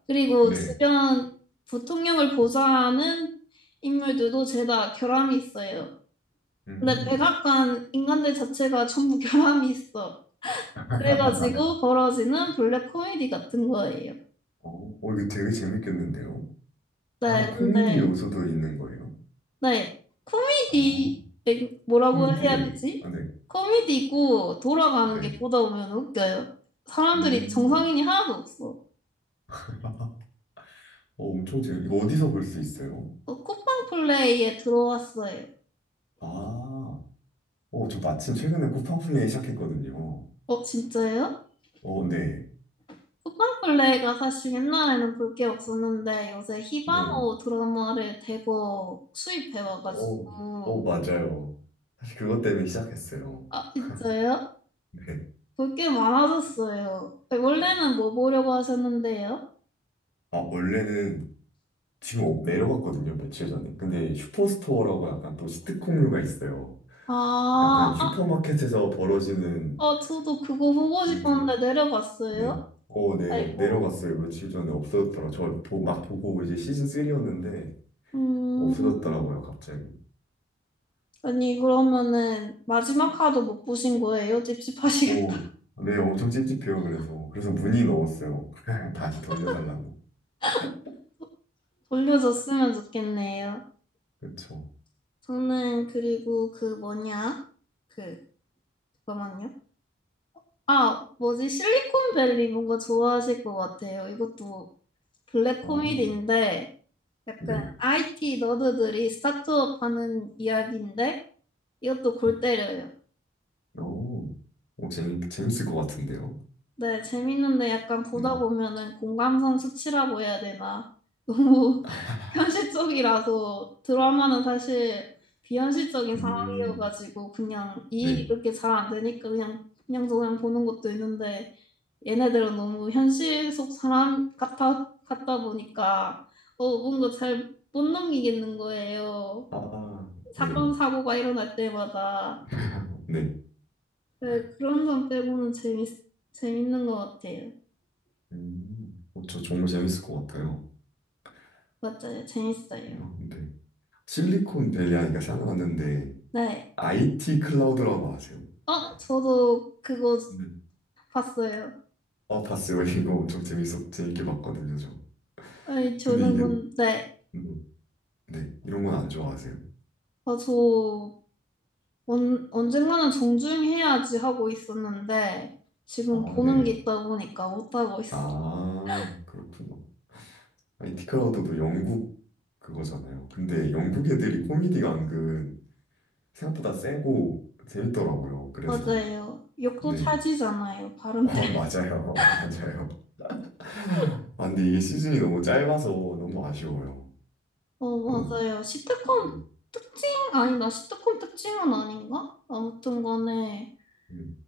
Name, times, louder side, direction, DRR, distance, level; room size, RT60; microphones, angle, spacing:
voice 1, 0.1-1.3 1.7-3.3 3.8-5.9 6.8-10.1 10.4-10.7 11.0-14.2 17.2-18.0 19.6-19.9 20.3-21.1 21.5-23.0 23.5-26.5 26.9-28.7 33.3-35.5 40.5-41.3 43.4-50.0 50.3-50.7 53.5-54.4 55.6-59.4 67.1-68.1 69.8-72.6 73.3-73.8 78.1-79.2 81.2-85.4 89.3-89.4 90.4-90.6 91.9-93.6 95.3-97.4 98.0-98.1 99.1-99.5 100.7-104.6 105.3-106.7 107.3-111.1 111.8-112.9 116.8-120.8 121.3-125.0 125.5-129.6 129.9-131.4 132.0-134.8 135.1-136.1 136.6-137.4 137.7-139.4 140.3-142.4 144.2-145.9 146.4-147.5 151.8-153.0 156.3-156.6 158.7-160.3 161.1-161.7 165.7-167.0 170.3-171.1 172.1-175.5 175.9-178.1 178.9-179.1 188.7-191.5 192.2-192.4 193.9-194.1 197.8-199.3 199.9-203.7, left 1 dB, 25° left, 4 dB, 1.3 m, -25 dB
voice 2, 6.7-7.1 10.9-11.5 14.6-16.4 17.3-19.1 20.7-21.1 22.1-22.7 23.0-23.2 25.1-25.3 27.1-27.7 29.5-30.1 30.6-33.1 36.2-37.0 37.7-40.2 41.8-42.4 46.9-47.2 49.8-50.2 50.7-51.5 52.0-53.4 53.8-54.0 54.9-55.2 60.3-61.2 62.0-67.1 67.6-69.8 71.1-71.4 72.3-72.5 72.9-77.7 78.6-79.9 85.1-85.4 85.8-89.8 94.2-94.6 105.6-106.0 107.4-107.7 113.7-114.3 114.8-116.3 118.1-118.3 121.9-122.4 126.1-126.7 128.0-128.2 139.5-140.1 140.4-140.6 142.5-142.8 143.1-143.3 144.3-144.4 148.3-148.9 149.3-150.6 153.0-153.4 154.1-156.1 156.8-158.4 160.3-160.5 162.3-164.9 165.4-165.8 166.1-166.4 167.3-167.6 168.3-169.6 176.1-176.7 178.1-179.1 179.6-179.7 180.1-180.4 180.8-182.0 182.6-185.5 186.4-187.3 187.7-189.0 189.8-190.1 191.2-192.7 193.2-197.0 198.1-198.3 199.2-199.3 204.1-204.3, right 1 dB, 65° left, 1 dB, 6.2 m, -28 dB
18.5 x 8.4 x 4.9 m, 0.42 s
head